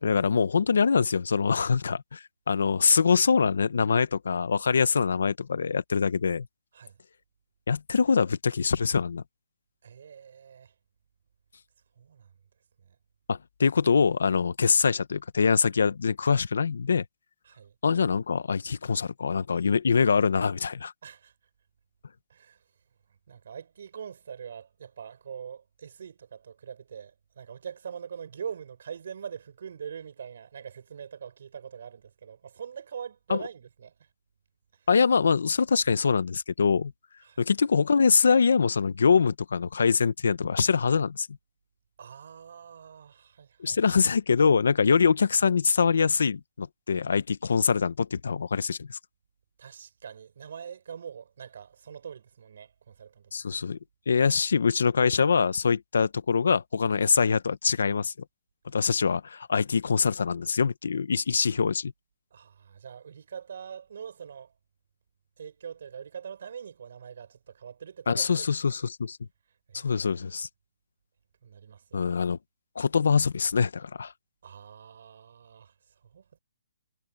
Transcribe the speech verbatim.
だからもう本当にあれなんですよ。その、なんか、あの、凄そうな、ね、名前とか、わかりやすそうな名前とかでやってるだけで、はい。やってることはぶっちゃけ一緒ですよ、あんな。ええ、そうなんですね。あ、っていうことを、あの、決裁者というか提案先は全然詳しくないんで、はい。あ、じゃあなんか アイティー コンサルか、なんか夢、夢があるな、みたいな。なんか アイティー コンサルはやっぱこう エスイー とかと比べてなんかお客様のこの業務の改善まで含んでるみたいななんか説明とかを聞いたことがあるんですけど、まあ、そんな変わらあ、ないんですね。あ、いや、まあまあ、それは確かにそうなんですけど、結局他の エスアイアール もその業務とかの改善提案とかしてるはずなんですよ。ああ、はいはい。してるはずだけど、なんかよりお客さんに伝わりやすいのって アイティー コンサルタントって言った方が分かりやすいじゃないですか。確かに名前がもうなんかその通りですもんね、コンサルタントって。そうそう。えやし、うちの会社はそういったところが他の エスアイアール とは違いますよ。私たちは アイティー コンサルタントなんですよっていう意思表示。ああ、じゃあ売り方のその影響というか売り方のためにこう名前がちょっと変わってるってとあ、ころがそうそうそうそうそうそうそう。そうです、そうです。えー、なりますよね。うん、あの、言葉遊びですね。だから。ああ、そう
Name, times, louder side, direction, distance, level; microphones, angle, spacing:
voice 1, 0.0-6.5 7.7-9.2 13.3-17.0 17.8-20.9 33.3-33.4 34.9-36.9 37.4-41.3 43.6-49.0 53.3-53.8 54.1-58.1 58.6-61.9 68.1-69.2 69.7-70.5 71.9-72.4 72.7-74.1, left 5 dB, 85° left, 1.1 m, -24 dB
voice 2, 9.8-10.7 12.0-12.3 12.8-13.0 17.4-17.7 21.0-21.3 22.3-22.6 23.3-34.1 34.7-34.9 37.2-37.5 42.0-43.8 49.6-53.3 62.3-64.5 65.4-68.6 69.7-70.1 71.4-72.0 74.4-75.7 76.0-76.2, right 7 dB, 55° right, 5.8 m, -43 dB
hypercardioid pair, 175°, 0 cm